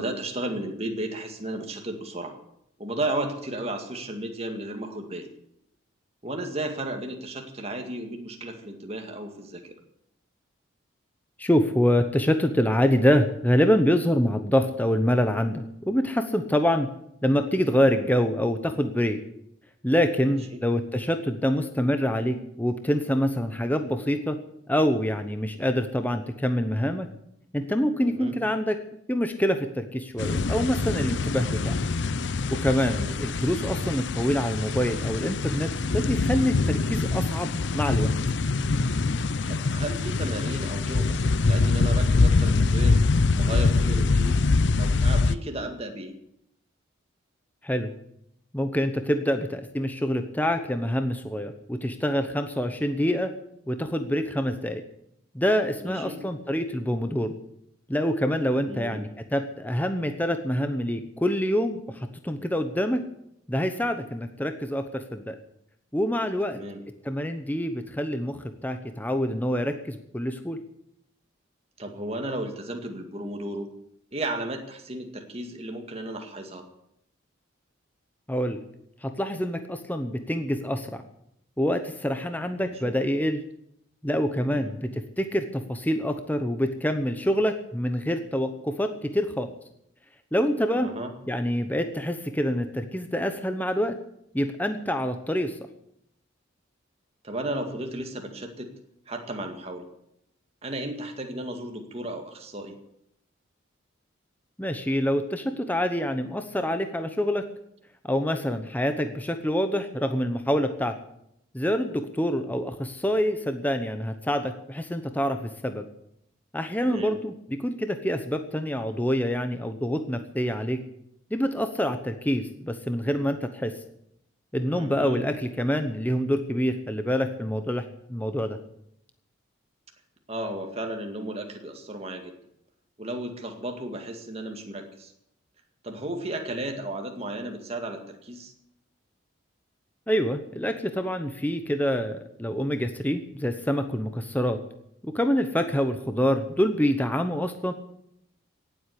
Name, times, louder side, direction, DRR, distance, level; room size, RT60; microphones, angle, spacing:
voice 1, 0.0-2.4 2.8-5.3 6.2-9.7 20.2-20.6 28.0-28.4 32.9-33.2 39.5-43.0 43.3-44.4 44.8-46.1 55.8-56.2 58.7-59.0 66.5-66.8 71.8-73.7 74.1-76.6 82.6-83.0 84.4-84.7 90.8-91.1 97.2-98.7 99.1-99.8 100.6-102.7 116.8-117.2 124.7-125.2 130.3-132.3 133.0-135.1 135.8-138.5, right 1 dB, 30° right, 4 dB, 2.0 m, -34 dB
voice 2, 11.4-16.9 17.2-19.2 19.8-24.4 24.7-27.1 27.5-28.8 29.1-31.7 32.6-38.1 47.6-47.9 48.5-53.3 53.7-54.8 55.3-57.3 57.9-63.0 63.5-65.4 65.9-66.6 67.0-70.6 78.3-78.6 79.0-80.9 81.6-83.4 84.0-89.5 90.3-90.9 91.3-93.9 94.3-95.5 104.6-107.4 108.0-110.9 111.5-115.4 115.6-115.9 116.5-120.8 121.3-123.7 124.5-127.8 128.1-128.6 140.1-144.6 145.0-147.7, equal, 10° left, 7 dB, 0.9 m, -26 dB
sound 1, 30.2-45.3, left 3 dB, 60° left, 0.6 m, -24 dB
17.5 x 8.1 x 8.5 m, 0.76 s
head